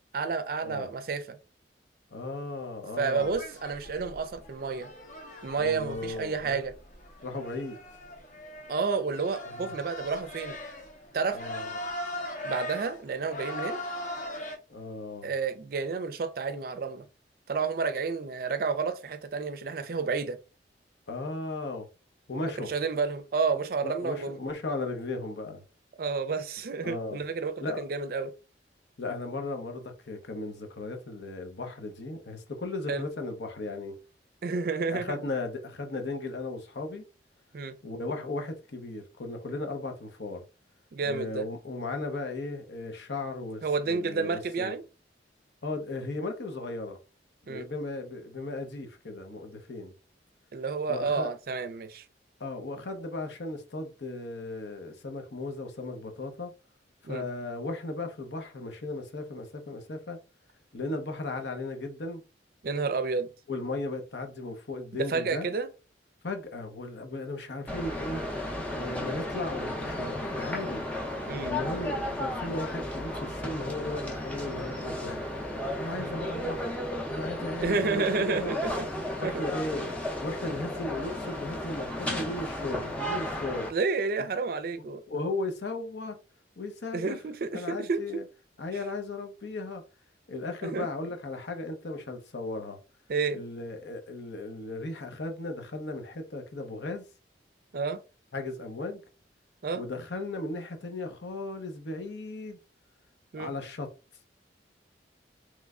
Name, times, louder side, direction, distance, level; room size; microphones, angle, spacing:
voice 1, 0.1-1.4 3.0-4.9 5.4-6.7 8.7-10.6 11.1-11.4 12.4-13.8 15.2-17.1 17.5-20.4 22.7-24.4 26.0-28.3 32.9-33.1 34.4-35.2 37.5-37.8 40.9-41.5 43.6-44.8 47.5-47.7 50.5-52.0 57.0-57.2 62.6-63.3 64.9-65.7 71.3-71.5 75.9-76.1 77.6-78.9 79.2-79.4 83.7-85.0 86.9-88.0 90.6-90.9 93.1-93.4 97.7-98.0 99.6-99.8 103.3-103.5, right 4 dB, 55° right, 0.4 m, -30 dB
voice 2, 2.1-3.3 5.6-6.6 7.2-7.8 9.5-9.7 11.3-11.8 14.7-15.3 21.1-21.9 22.3-22.7 23.8-25.6 26.8-27.2 27.6-27.9 29.0-33.9 34.9-37.0 37.8-40.4 41.0-44.7 45.6-47.0 47.5-49.9 50.9-51.3 52.4-56.5 57.0-60.2 60.7-62.2 63.5-65.5 66.2-68.2 68.7-70.8 71.4-75.3 75.8-76.7 77.1-78.6 79.2-79.9 80.2-83.7 85.1-86.2 86.6-87.2 87.5-88.2 88.6-89.8 90.3-92.8 93.3-97.0 98.3-99.0 99.7-102.6 103.4-103.9, left 2 dB, 75° left, 0.7 m, -36 dB
sound 1, 3.2-14.6, left 1 dB, 45° left, 0.8 m, -40 dB
sound 2, 67.7-83.7, left 1 dB, 10° left, 0.6 m, -34 dB
3.1 x 2.1 x 3.5 m
head